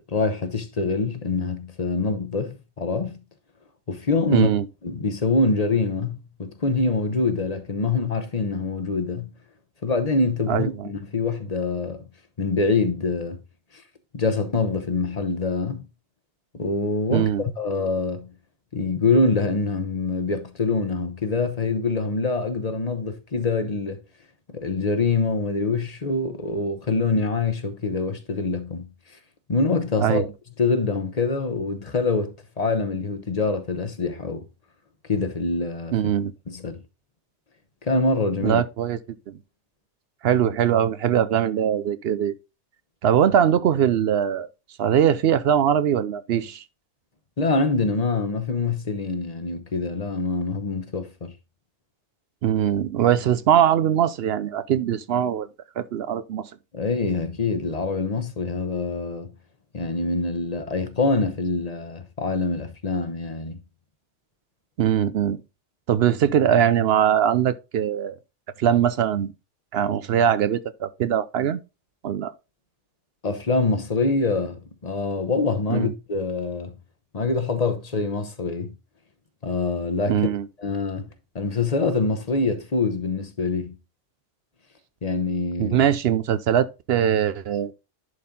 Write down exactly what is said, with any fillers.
رايحة تشتغل إنها تنظف، عرفت؟ وفي يوم امم. بيسوون جريمة وتكون هي موجودة لكن ما هم عارفين إنها موجودة. فبعدين ينتبهون ايوه. إن في واحدة من بعيد جالسة تنظف المحل ذا، امم. ووقتها يقولون لها إنهم بيقتلونها وكذا، فهي تقول لهم لا أقدر أنظف كذا ال- الجريمة وما أدري وشو، وخلوني عايشة وكذا وأشتغل لكم. من وقتها صار ايوه. يشتغل لهم كذا، ودخلوا في عالم اللي هو تجارة الأسلحة وكذا في ال- في امم. المسلسل. كان مرة لا، جميل. كويس جدا. حلو حلو قوي، بحب الافلام اللي هي زي كده دي. طب هو انت عندكم في السعوديه في افلام عربي ولا مفيش؟ لا عندنا ما ما في ممثلين يعني وكذا، لا ما ما هو متوفر. امم. بس بتسمعوا عربي مصري يعني، اكيد بتسمعوا الحاجات العربي المصري. أي أكيد العربي المصري هذا يعني من الأيقونة في ال- في عالم الأفلام يعني. امم. طب تفتكر يعني مع عندك آه، افلام مثلا يعني مصريه عجبتك او كده او حاجه ولا؟ أفلام مصرية، آه والله ما قد امم. آه ما قد حضرت شيء مصري. آه لكن امم. آه المسلسلات المصرية تفوز بالنسبة لي يعني. ماشي، مسلسلات آه،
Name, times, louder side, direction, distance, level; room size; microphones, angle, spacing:
voice 1, 0.0-3.2 3.9-4.5 4.8-9.3 9.8-12.0 12.4-13.4 14.1-15.8 16.5-18.3 18.7-24.0 24.5-28.9 29.5-30.3 30.6-34.4 35.1-35.9 36.5-36.8 37.8-38.6 47.4-51.3 56.7-59.3 59.7-63.6 73.2-76.7 77.1-78.7 79.4-80.2 80.6-81.1 81.3-83.8 85.0-85.8, left 3 dB, 35° left, 1.0 m, -25 dB
voice 2, 4.3-4.6 10.5-10.9 17.1-17.4 30.0-30.2 35.9-36.3 38.4-39.0 39.3-39.4 40.2-42.3 43.0-44.5 44.8-46.6 52.4-55.5 55.8-56.5 64.8-65.4 65.9-68.2 68.6-69.3 69.7-71.6 72.0-72.3 75.7-75.9 80.1-80.5 85.6-87.7, right 9 dB, 70° right, 0.8 m, -21 dB
11.0 x 4.3 x 3.6 m
omnidirectional pair, 1.2 m